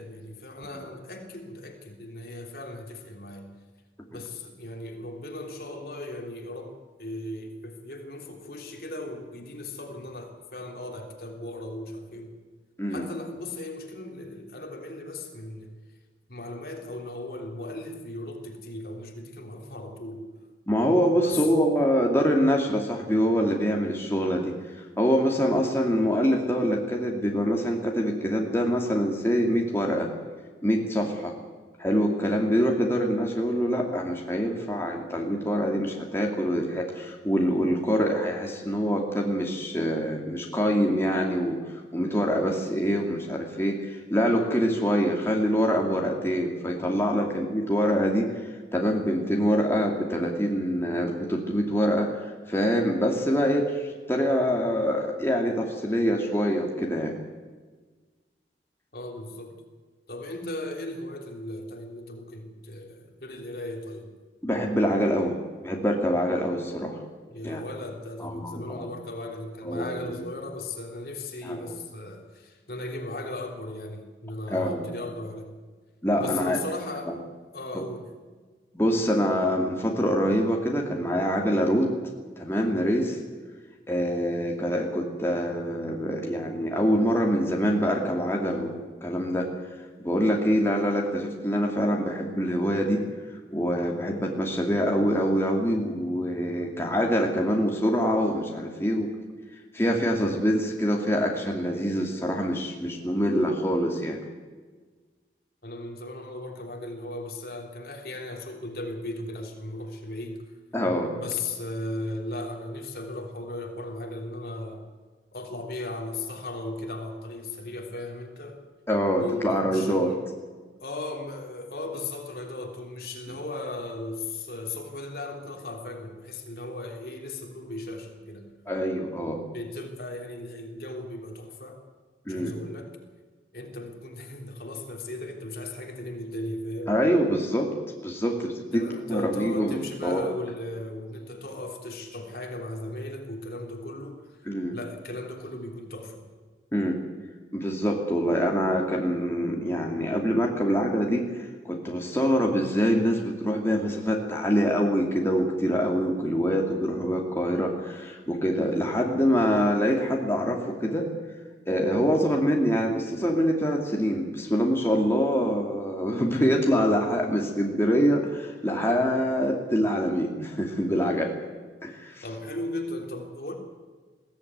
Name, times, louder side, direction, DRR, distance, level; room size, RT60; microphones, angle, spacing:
voice 1, 0.0-3.5 4.1-12.4 12.9-15.7 16.3-20.2 21.2-21.6 58.9-59.6 60.1-64.1 67.3-75.5 76.2-77.1 77.5-78.1 105.6-110.4 111.1-114.8 115.3-118.6 119.2-120.2 120.8-128.5 129.5-131.8 132.2-132.9 133.5-136.9 138.7-146.3 172.2-173.6, left 2 dB, 60° left, 2 dB, 3.3 m, -37 dB
voice 2, 20.7-24.5 25.0-30.1 30.6-31.3 31.8-41.6 41.9-48.3 48.7-57.2 64.4-65.3 65.6-67.0 67.4-67.6 68.2-68.9 69.6-70.3 71.4-71.7 74.5-74.9 76.0-76.6 77.1-77.2 77.7-77.9 78.7-81.9 82.4-83.2 83.9-89.5 90.0-93.0 93.5-99.1 99.7-104.2 110.7-111.1 118.9-120.1 128.7-129.4 132.3-132.5 136.9-137.7 138.0-138.8 139.1-140.3 144.5-144.7 146.7-147.0 147.5-161.1 161.7-171.3 171.8-172.2, equal, 15° left, 0 dB, 2.6 m, -25 dB
21.5 x 15.5 x 9.5 m, 1.4 s
head